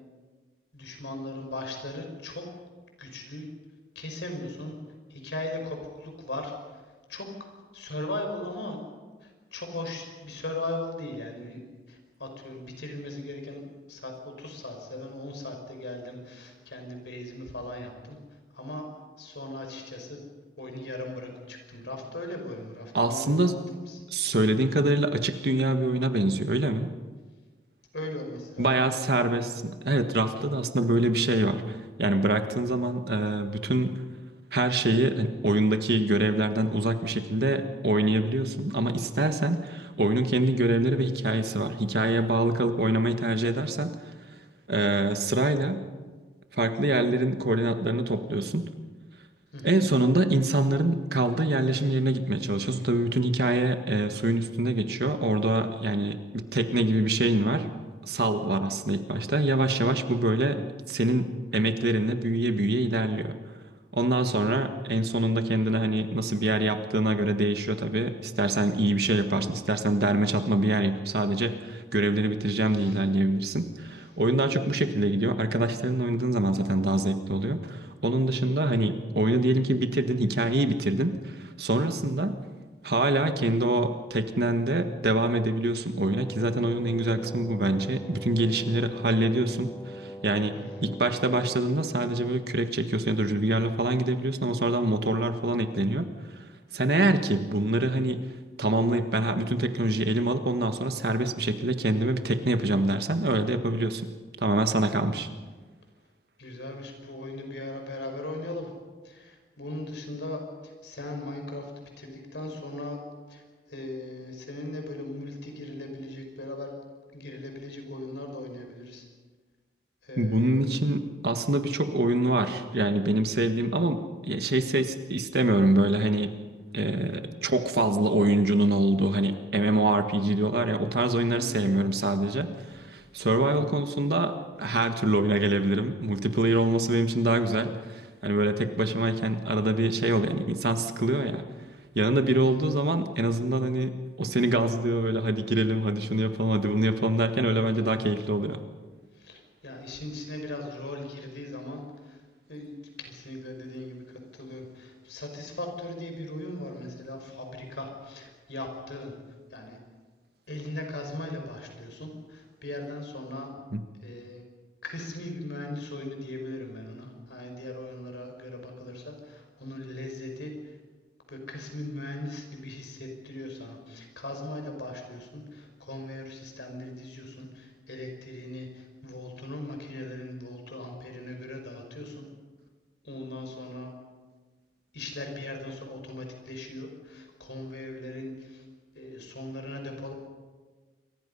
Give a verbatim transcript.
düşmanların başları çok güçlü. Kesemiyorsun. Hikayede kopukluk var. Çok survival ama çok hoş bir survival değil yani. Atıyorum bitirilmesi gereken saat otuz saatse ben on saatte geldim. Kendi base'imi falan yaptım. Ama sonra açıkçası oyunu yarım bırakıp çıktım. Raft öyle bir oyun. Raft'ı Aslında anlattığımız söylediğin kadarıyla açık dünya bir oyuna benziyor, öyle mi? öyle olması lazım. Bayağı serbestsin. Evet, Raft'ta da aslında böyle bir şey var. Yani bıraktığın zaman e, bütün her şeyi hani, oyundaki görevlerden uzak bir şekilde oynayabiliyorsun. Ama istersen oyunun kendi görevleri ve hikayesi var. Hikayeye bağlı kalıp oynamayı tercih edersen e, sırayla farklı yerlerin koordinatlarını topluyorsun. Hı En hı. sonunda insanların kaldığı yerleşim yerine gitmeye çalışıyorsun. Tabii bütün hikaye e, suyun üstünde geçiyor. Orada yani bir tekne gibi bir şeyin var. Sal var aslında ilk başta. Yavaş yavaş bu böyle senin emeklerinle büyüye büyüye ilerliyor. Ondan sonra en sonunda kendine hani nasıl bir yer yaptığına göre değişiyor tabii. İstersen iyi bir şey yaparsın, istersen derme çatma bir yer yapıp sadece görevleri bitireceğim diye ilerleyebilirsin. Oyun daha çok bu şekilde gidiyor. Arkadaşlarınla oynadığın zaman zaten daha zevkli oluyor. Onun dışında hani oyunu diyelim ki bitirdin, hikayeyi bitirdin. Sonrasında hala kendi o teknende devam edebiliyorsun oyuna ki zaten oyunun en güzel kısmı bu bence. Bütün gelişimleri hallediyorsun. Yani ilk başta başladığında sadece böyle kürek çekiyorsun ya da rüzgarla falan gidebiliyorsun ama sonradan motorlar falan ekleniyor. Sen eğer ki bunları hani tamamlayıp ben bütün teknolojiyi elime alıp ondan sonra serbest bir şekilde kendime bir tekne yapacağım dersen öyle de yapabiliyorsun. Tamamen sana kalmış. Güzelmiş. Bu oyunu bir ara beraber oynayalım. Bunun dışında sen Minecraft'ı bitirdikten sonra eee, seninle böyle multi girilebilecek, beraber girilebilecek oyunlar da oynayabiliriz. Bunun Eee, için aslında birçok oyun var. Yani benim sevdiğim ama şey ses istemiyorum böyle hani e, çok fazla oyuncunun olduğu hani MMORPG diyorlar ya o tarz oyunları sevmiyorum sadece. Survival konusunda her türlü oyuna gelebilirim. Multiplayer olması benim için daha güzel. Hani böyle tek başımayken arada bir şey oluyor yani insan sıkılıyor ya. Yanında biri olduğu zaman en azından hani o seni gazlıyor böyle hadi girelim hadi şunu yapalım hadi bunu yapalım derken öyle bence daha keyifli oluyor. Ya işin içine biraz rol girdiği zaman e, kesinlikle dediğin gibi katılıyorum. Satisfactory diye bir oyun var mesela, fabrika yaptığın, yani elinde kazmayla başlıyorsun. Bir yerden sonra e, kısmi bir mühendis oyunu diyebilirim ben ona. Yani diğer oyunlara göre bakılırsa onun lezzeti böyle kısmi mühendis gibi hissettiriyor sana. Kazmayla başlıyorsun. Konveyör sistemleri diziyorsun. Elektriğini, voltunu, makinelerin voltu amperine göre dağıtıyorsun. Ondan sonra işler bir yerden sonra otomatikleşiyor. Konveyörlerin e, sonlarına depo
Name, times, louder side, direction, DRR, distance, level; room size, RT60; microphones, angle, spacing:
voice 1, 0.7-2.5 3.0-3.5 4.0-4.8 5.1-6.8 7.1-7.3 7.7-8.8 9.2-11.6 11.9-13.6 13.9-18.8 19.2-20.2 20.6-24.0 27.9-28.8 49.5-49.9 72.7-73.0 73.9-74.2 90.5-91.0 106.4-108.7 109.0-113.0 113.3-116.7 117.1-119.1 120.0-120.6 131.3-131.7 136.5-136.6 142.4-142.8 147.7-148.1 149.1-152.2 152.5-159.1 159.5-159.8 160.5-163.5 164.0-164.4 164.8-170.7 171.3-182.2 183.0-183.9 184.9-188.6 188.9-190.1, left 1 dB, 90° left, 4 dB, 5.5 m, -38 dB
voice 2, 22.9-23.6 24.1-26.9 28.6-33.9 34.5-43.9 44.7-45.8 46.6-48.6 49.6-57.7 58.0-60.6 60.9-63.3 63.9-82.4 82.8-90.6 90.8-96.1 96.7-98.2 98.6-104.0 104.4-105.3 120.2-126.3 126.7-134.3 134.6-141.4 141.9-148.6 163.7-163.8, right 1 dB, 65° right, 8 dB, 1.6 m, -25 dB
Wind instrument woodwind instrument, 86.1-92.7, equal, 15° left, 1.2 m, -42 dB
28.5 x 23.5 x 5.6 m, 1.4 s
head